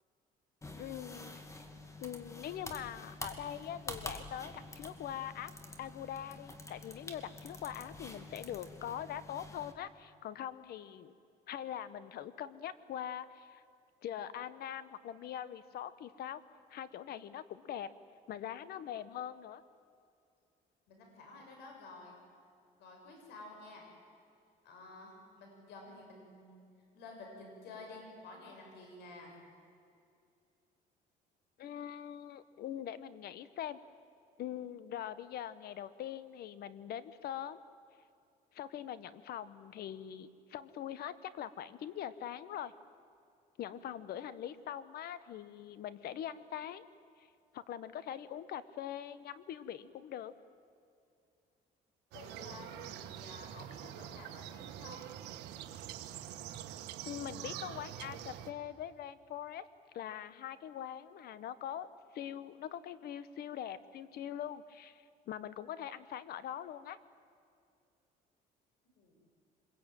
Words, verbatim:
Ừ. Ừ, nếu như mà ở đây á, thì bạn tới đặt trước qua app Agoda đi, tại vì nếu như đặt trước qua app thì mình sẽ được có giá tốt hơn á, còn không thì hay là mình thử cân nhắc qua The Annam hoặc là Mia Resort thì sao? Hai chỗ này thì nó cũng đẹp mà giá nó mềm hơn nữa. Mình tham khảo hai nơi đó rồi, rồi quyết sau nha. Ờ, mình giờ thì mình lên lịch trình chơi đi, mỗi ngày làm gì nè? Ừm, để mình nghĩ xem. Ừm, rồi bây giờ ngày đầu tiên thì mình đến sớm. Sau khi mà nhận phòng thì xong xuôi hết chắc là khoảng chín giờ sáng rồi. Nhận phòng gửi hành lý xong á thì mình sẽ đi ăn sáng. Hoặc là mình có thể đi uống cà phê, ngắm view biển cũng được. Được không? Vậy à, cậu biết cái chỗ nào nổi tiếng không? Mình biết có quán A cà phê với Rainforest là hai cái quán mà nó có siêu, nó có cái view siêu đẹp, siêu chill luôn. Mà mình cũng có thể ăn sáng ở đó luôn á. Ừ.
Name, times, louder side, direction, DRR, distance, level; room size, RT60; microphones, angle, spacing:
sound 1, 0.6-9.7, left 2 dB, 15° left, 2.4 m, -48 dB
voice 1, 0.8-1.6 2.0-5.5 5.8-11.1 11.5-13.6 14.0-16.4 16.7-17.9 18.3-19.6 31.6-33.8 34.4-37.6 38.5-42.7 43.6-46.9 47.2-47.3 47.5-50.3 57.0-59.6 59.9-67.0, left 10 dB, 65° left, 15 dB, 1.2 m, -43 dB
voice 2, 20.9-22.1 22.8-23.9 24.6-26.6 26.9-29.4 52.1-55.1 68.9-69.2, left 2 dB, 80° left, 1 dB, 6.9 m, -51 dB
sound 2, 52.1-58.5, right 11 dB, 90° right, 1.6 m, -45 dB
25.0 x 22.0 x 9.2 m, 2.5 s
cardioid pair, 110°, 17 cm